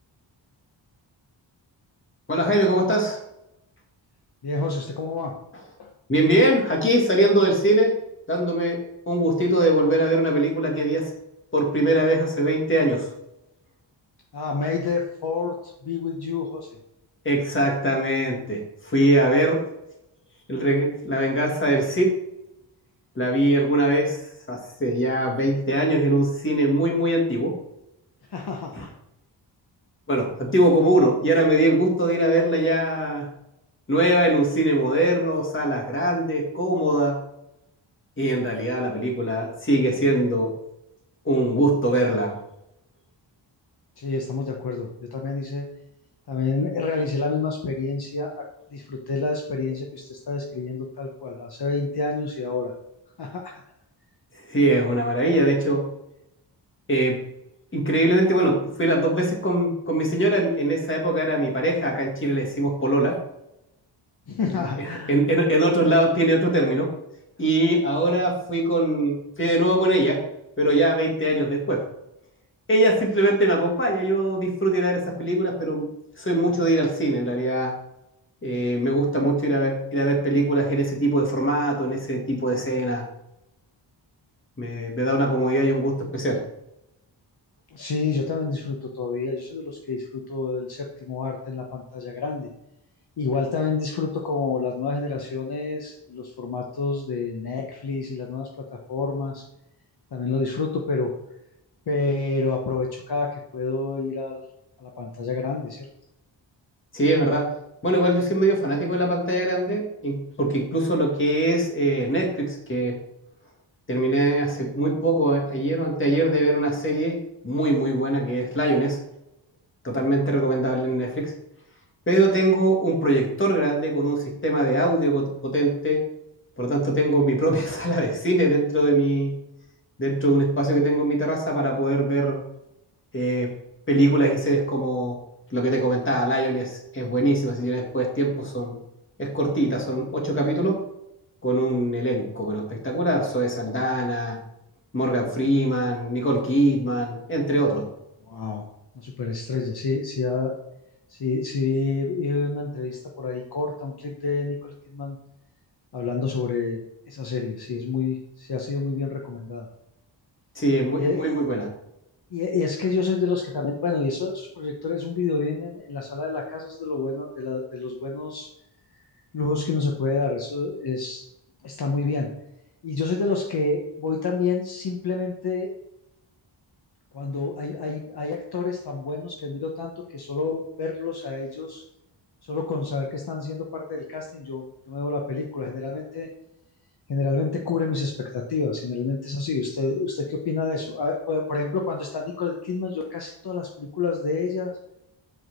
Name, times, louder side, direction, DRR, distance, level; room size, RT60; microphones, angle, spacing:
voice 1, 2.3-3.2 6.1-7.9 8.3-11.1 11.5-13.1 17.2-19.6 20.5-22.2 23.2-24.2 24.5-27.6 28.7-28.8 30.1-33.3 33.9-37.2 38.2-40.5 41.2-42.4 54.5-55.9 56.9-57.2 57.7-63.2 64.5-66.9 67.4-70.2 70.6-71.8 72.7-75.9 76.2-77.8 78.4-83.0 84.6-86.4 106.9-107.5 107.8-112.9 113.9-117.2 117.4-119.0 119.8-121.3 122.1-126.0 126.6-129.4 130.0-132.4 133.1-133.5 133.9-135.2 135.5-138.8 139.2-140.8 141.4-144.4 144.9-147.8 160.6-161.7, right 1 dB, 25° left, 0 dB, 2.2 m, -22 dB
voice 2, 4.4-5.4 5.8-5.9 14.3-16.7 28.3-28.9 44.0-45.7 46.3-48.4 48.7-52.7 53.2-53.6 64.3-65.2 87.7-92.5 93.2-99.4 100.1-101.1 101.9-104.4 104.8-105.9 148.3-148.7 148.9-150.6 151.1-155.2 155.9-156.8 157.1-159.7 160.9-161.4 162.3-168.5 169.3-171.2 171.6-172.4 172.8-175.7 177.1-181.8 182.4-186.3 187.1-194.7, left 4 dB, 55° left, 1 dB, 1.1 m, -28 dB
7.9 x 4.8 x 6.2 m, 0.84 s
wide cardioid pair, 175°, 46 cm